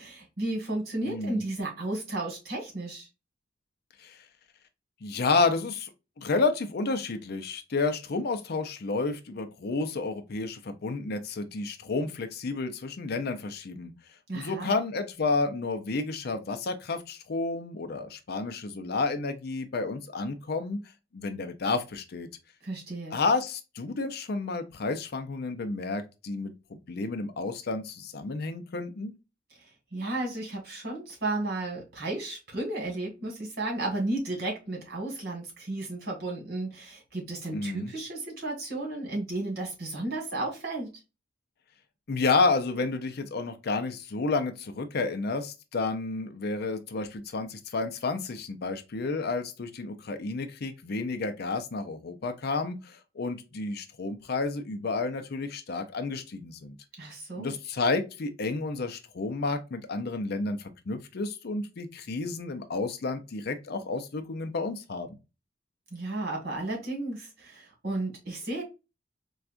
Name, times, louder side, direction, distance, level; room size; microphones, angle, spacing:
voice 1, 0.0-3.1 14.3-14.7 22.6-23.2 29.9-40.9 57.0-57.5 65.9-68.6, right 2 dB, 60° right, 1.7 m, -33 dB
voice 2, 1.1-1.4 4.0-4.2 5.0-13.9 14.3-20.8 21.1-22.3 23.1-29.1 37.5-37.9 42.1-56.7 57.4-65.1, left 3 dB, 55° left, 0.5 m, -31 dB
4.3 x 2.3 x 2.4 m
head